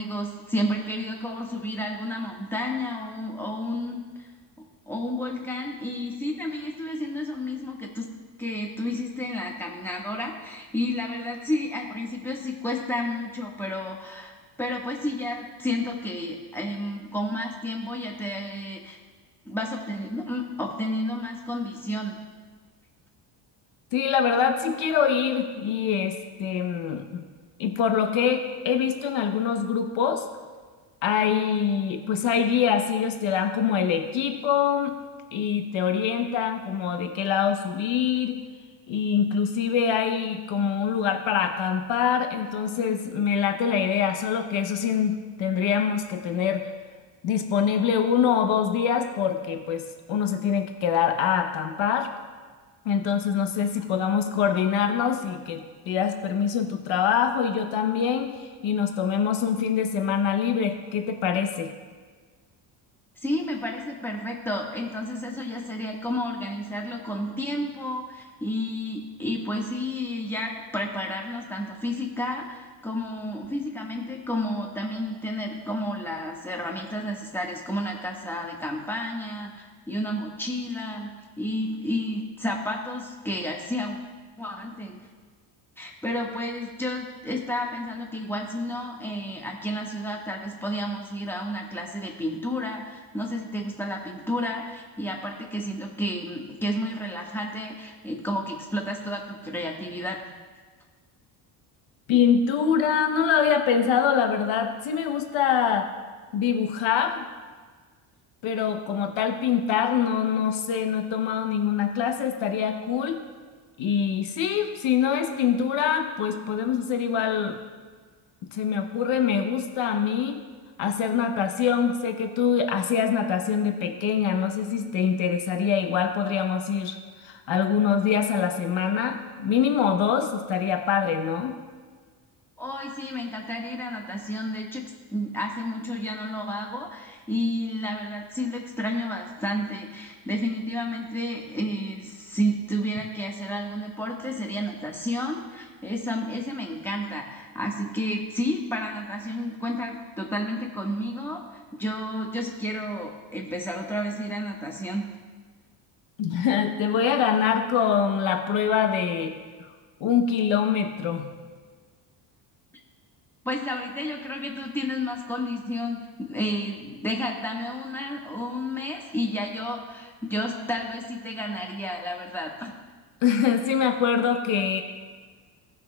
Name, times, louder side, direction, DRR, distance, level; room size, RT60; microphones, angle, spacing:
voice 1, 0.0-4.3 4.9-8.1 8.4-14.3 14.6-19.0 19.4-22.2 63.2-84.0 84.4-85.0 85.8-100.3 132.6-155.1 163.4-172.7, left 1 dB, 5° left, -1 dB, 1.6 m, -31 dB
voice 2, 23.9-27.2 27.6-30.2 31.0-34.9 35.3-38.4 38.9-46.7 47.2-52.1 52.8-61.7 102.1-105.9 106.3-107.3 108.4-113.2 113.8-117.6 118.5-120.4 120.8-127.0 127.2-131.5 156.2-159.3 159.6-159.7 160.0-161.2 173.2-174.8, left 8 dB, 70° left, 5 dB, 1.0 m, -24 dB
18.5 x 6.2 x 2.3 m, 1.5 s
cardioid pair, 95°, 48 cm